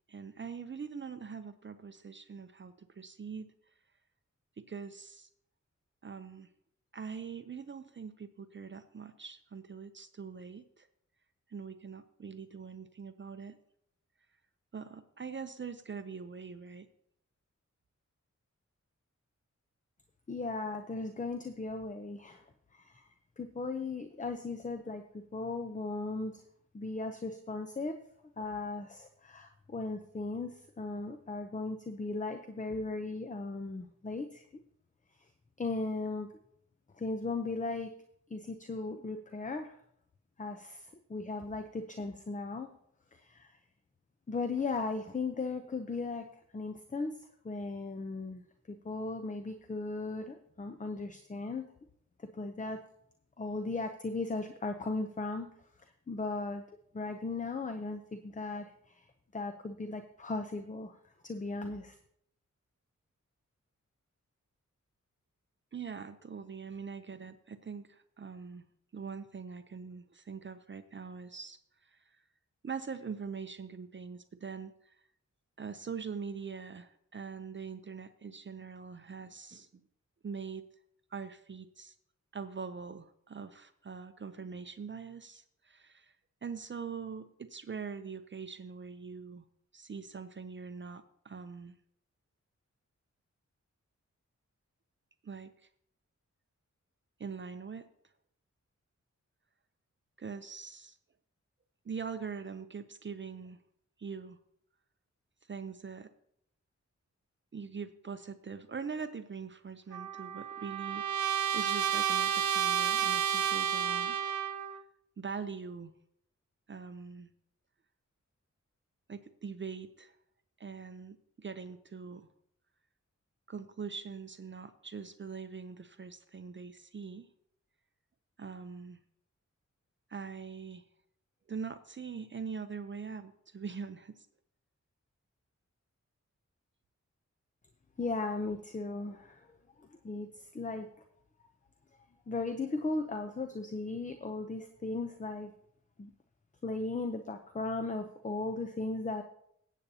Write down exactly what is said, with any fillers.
And I really do not have a proper session of how to proceed because um, I really don't think people care that much until it's too late and we cannot really do anything about it. But I guess there's gotta be a way, right? Yeah, there's going to be a way. People, as you said, like people won't be as responsive as when things um, are going to be like very, very um, late, and things won't be like easy to repair as we have like the chance now. But yeah, I think there could be like an instance when people maybe could um, understand the place that all the activities are, are coming from. But right now, I don't think that that could be like possible, to be honest. Yeah, totally. I mean, I get it. I think um, the one thing I can think of right now is massive information campaigns, but then uh, social media and the internet in general has made our feeds a bubble of uh, confirmation bias. And so it's rare the occasion where you see something you're not um, like in line with, because the algorithm keeps giving you things that you give positive or negative reinforcement to, but really it's just like an echo chamber. And if people don't value um, like debate and getting to conclusions and not just believing the first thing they see, um, I do not see any other way out, to be honest. Yeah, me too. It's like very difficult also to see all these things like playing in the background of all the things that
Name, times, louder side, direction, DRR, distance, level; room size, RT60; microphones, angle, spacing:
voice 1, 0.1-3.5 4.6-5.3 6.0-6.5 6.9-10.9 11.5-13.6 14.7-16.9 65.7-68.7 68.9-71.6 71.8-72.0 72.6-75.0 75.6-79.7 80.2-80.6 81.1-81.9 82.3-86.1 86.4-89.5 89.7-91.8 95.2-95.5 97.2-97.9 100.2-101.0 101.8-103.6 104.0-104.4 105.5-106.1 107.5-114.4 115.2-115.9 116.7-117.3 119.1-120.2 120.6-122.3 123.5-127.3 128.4-129.0 130.1-130.9 131.5-134.3, right 5 dB, 40° right, 10 dB, 0.5 m, -43 dB
voice 2, 20.3-22.4 22.7-23.1 23.4-26.4 26.7-28.0 28.4-34.4 35.6-36.3 37.0-37.9 38.3-39.8 40.4-42.7 43.1-43.6 44.3-46.3 46.5-48.4 48.7-51.7 52.2-52.8 53.4-55.5 55.8-56.6 56.9-59.1 59.3-61.0 61.2-62.0 138.0-139.5 139.8-141.0 142.3-145.5 146.0-146.1 146.6-149.2, left 3 dB, 25° left, 7 dB, 0.6 m, -37 dB
Trumpet, 109.9-114.8, right 9 dB, 80° right, 0.7 m, -31 dB
19.0 x 8.2 x 2.8 m, 0.73 s
wide cardioid pair, 85°, 29 cm